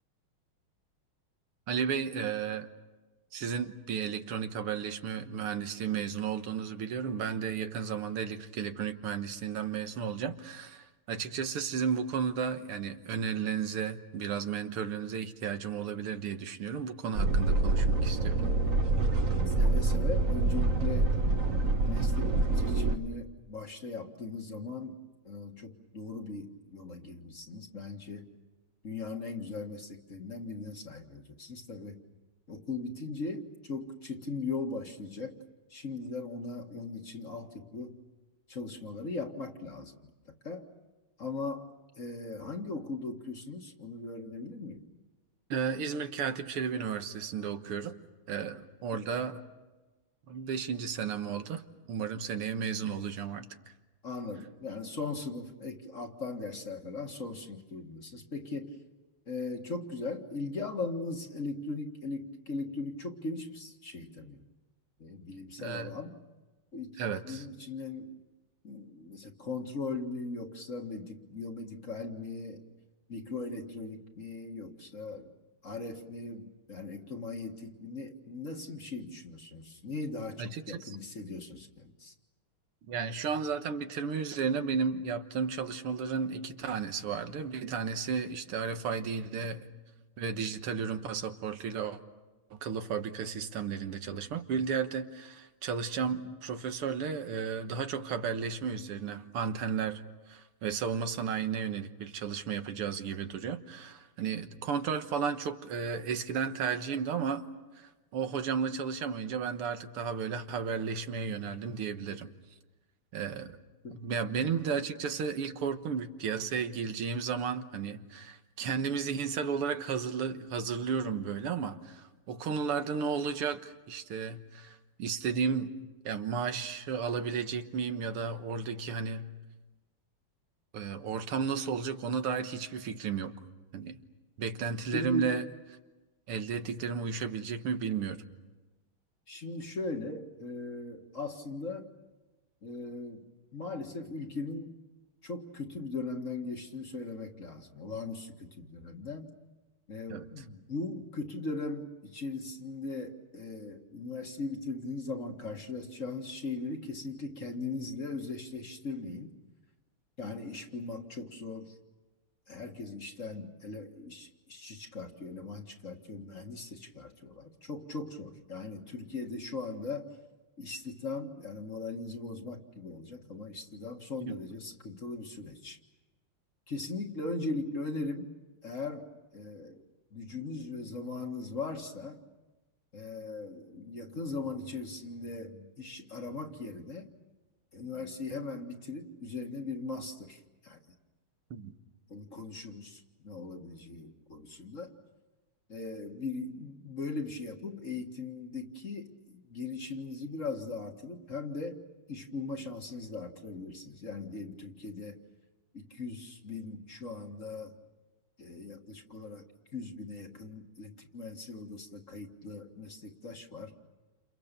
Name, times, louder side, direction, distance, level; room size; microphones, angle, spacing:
voice 1, 1.7-2.7 3.3-18.4 45.5-48.0 48.3-49.4 50.3-53.5 65.6-65.9 67.0-67.4 80.4-80.8 82.9-89.6 90.2-92.0 92.5-107.5 107.8-112.3 113.1-113.6 113.9-129.3 130.7-133.4 133.7-134.0 134.4-135.4 136.3-138.2 150.1-150.3 174.2-174.4 191.5-191.7, right 6 dB, 90° right, 2.2 m, -33 dB
sound 1, 17.1-23.0, right 2 dB, 45° right, 1.5 m, -26 dB
voice 2, 19.5-21.1 21.8-25.0 25.2-28.3 28.8-32.0 32.5-35.4 35.7-38.0 38.5-40.6 41.2-41.7 42.0-44.8 54.0-58.8 59.3-64.4 65.0-66.1 66.7-68.2 68.6-72.6 73.1-75.3 75.6-82.1 113.8-114.0 134.9-135.4 139.3-141.9 142.6-143.3 143.5-144.8 145.2-149.3 149.9-159.3 160.2-161.8 162.5-170.1 170.6-175.8 176.7-178.3 178.6-179.8 180.1-182.2 182.9-187.1 187.7-190.8 192.1-194.9 195.7-201.8 202.1-205.2 205.7-207.7 208.4-209.5 209.7-213.7, left 3 dB, 35° left, 1.9 m, -39 dB
30.0 x 28.5 x 6.8 m
omnidirectional pair, 2.4 m